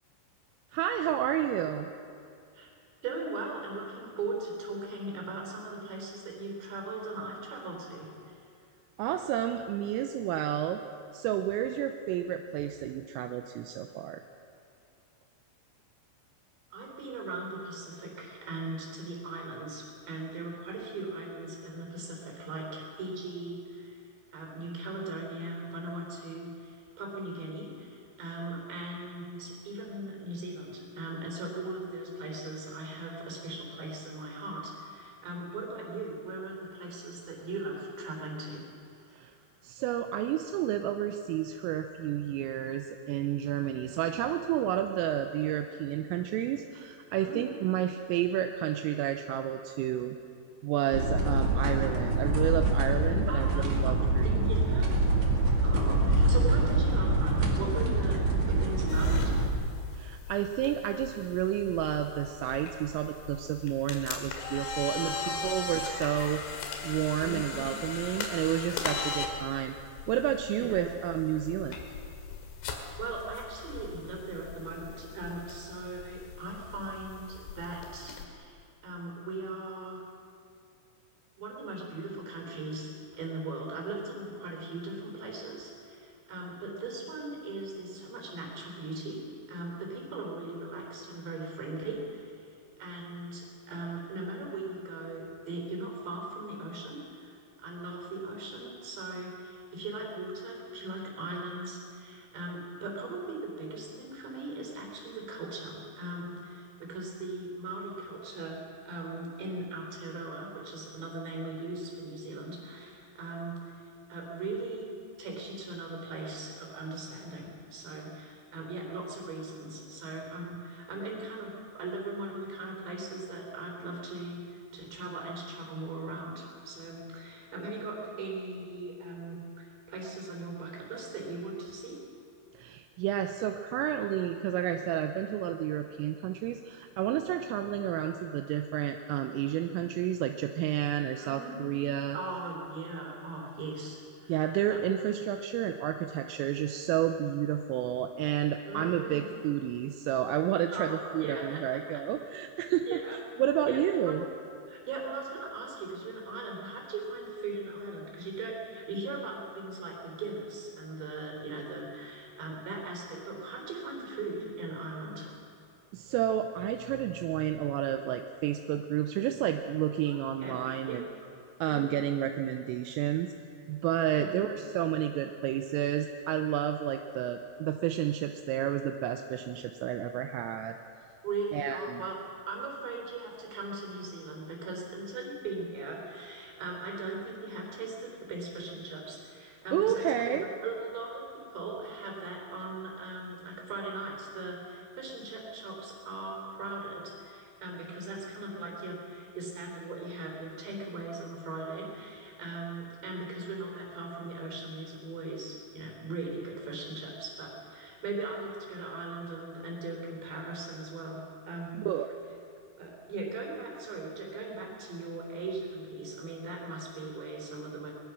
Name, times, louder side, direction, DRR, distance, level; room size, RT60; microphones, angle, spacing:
voice 1, 0.7-1.9 9.0-10.8 11.1-14.2 39.1-39.3 39.6-50.2 50.6-54.3 59.9-66.4 66.8-69.8 70.1-71.8 132.5-142.2 144.3-153.0 153.4-154.2 165.9-171.1 171.6-173.3 173.7-180.7 181.5-182.0 189.7-190.5 211.8-212.1, right 11 dB, 85° right, 6 dB, 3.3 m, -31 dB
voice 2, 3.0-8.5 16.7-24.0 24.3-38.7 38.9-39.4 47.2-47.4 53.3-54.9 55.6-59.4 65.0-65.4 67.2-67.7 70.6-70.9 72.7-80.1 81.4-92.5 92.8-114.9 115.2-132.0 141.2-141.6 142.1-144.4 144.7-144.9 148.7-149.4 150.7-151.7 151.9-152.0 152.9-153.2 153.7-154.2 154.7-165.4 170.1-170.6 170.9-171.0 171.7-171.9 174.1-174.4 181.2-182.2 182.5-211.9 212.8-217.9, right 2 dB, 60° right, 0 dB, 5.9 m, -39 dB
sound 1, 50.9-59.5, right 2 dB, 45° right, 3.0 m, -25 dB
sound 2, 58.9-78.3, left 4 dB, 65° left, 3.9 m, -39 dB
23.0 x 21.0 x 6.1 m, 2.5 s
omnidirectional pair, 5.9 m